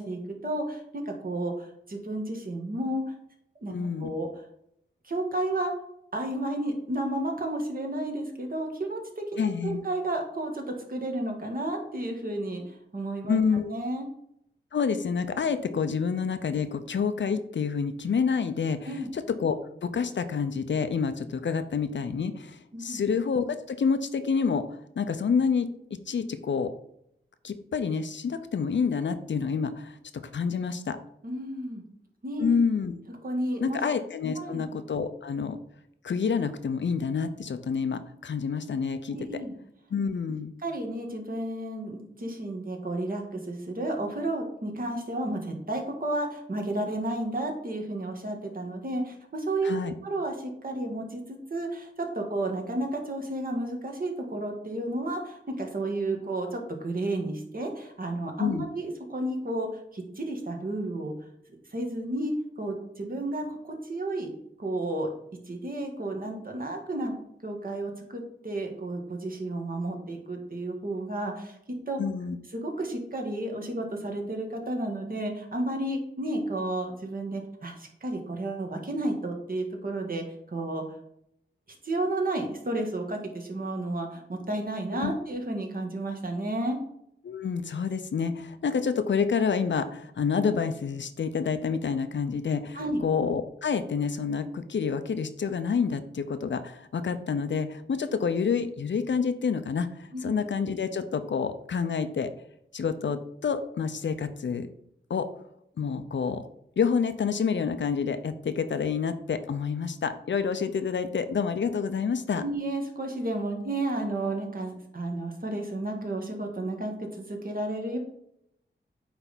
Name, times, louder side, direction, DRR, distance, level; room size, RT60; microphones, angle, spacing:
voice 1, 0.0-3.1 3.6-3.7 4.0-4.3 5.0-5.7 6.1-13.4 13.7-14.1 18.8-19.1 22.7-23.0 31.2-31.8 32.2-32.5 33.1-33.8 34.3-34.6 39.1-39.5 40.6-61.1 61.7-64.3 64.6-65.1 65.5-67.1 67.4-72.0 72.5-80.8 81.8-86.8 92.7-93.0 100.1-100.3 112.4-118.0, right 1 dB, 45° right, 2 dB, 1.5 m, -32 dB
voice 2, 3.7-4.1 9.4-9.8 13.3-13.7 14.7-24.6 25.0-25.7 26.1-26.7 27.4-31.0 32.4-33.0 33.6-35.6 36.0-39.3 39.9-40.5 49.6-49.9 58.4-58.7 72.0-72.4 84.9-85.1 87.2-102.3 102.7-104.7 105.1-105.3 105.8-106.4 106.8-112.4, left 6 dB, 65° left, 10 dB, 0.6 m, -28 dB
8.9 x 3.4 x 4.1 m, 0.74 s
wide cardioid pair, 95°, 20 cm